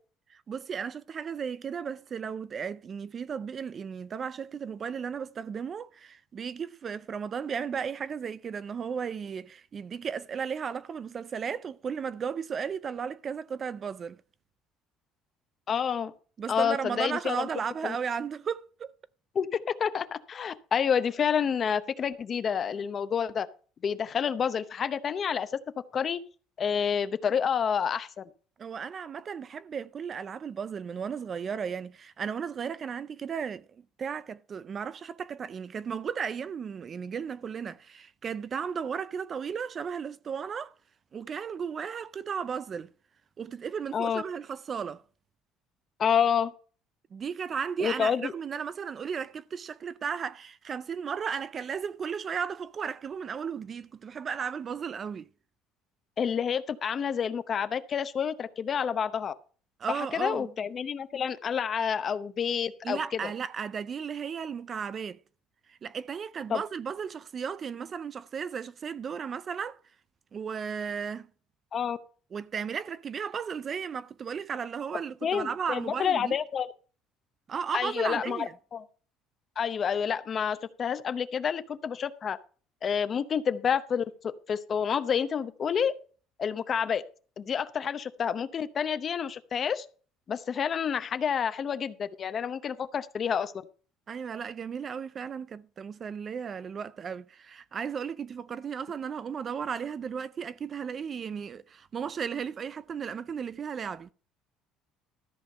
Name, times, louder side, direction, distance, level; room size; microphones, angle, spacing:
voice 1, 0.3-14.2 16.4-18.9 28.6-33.6 34.0-40.7 41.1-42.9 43.4-45.0 47.1-55.3 59.8-60.5 62.8-65.2 65.7-69.8 70.3-71.3 72.3-76.4 77.5-78.5 94.1-104.1, right 7 dB, 30° right, 0.4 m, -35 dB
voice 2, 15.7-16.1 16.5-17.5 17.8-17.9 19.3-23.5 23.8-25.6 25.9-26.2 26.6-28.2 43.9-44.2 46.0-46.5 47.8-48.3 56.2-59.3 59.9-63.2 66.5-66.6 71.7-72.0 75.2-76.7 77.7-78.8 79.6-82.4 82.8-85.9 86.4-87.0 87.4-89.8 90.3-93.5, left 7 dB, 35° left, 0.7 m, -29 dB
13.5 x 5.1 x 6.5 m
cardioid pair, 145°, 0 cm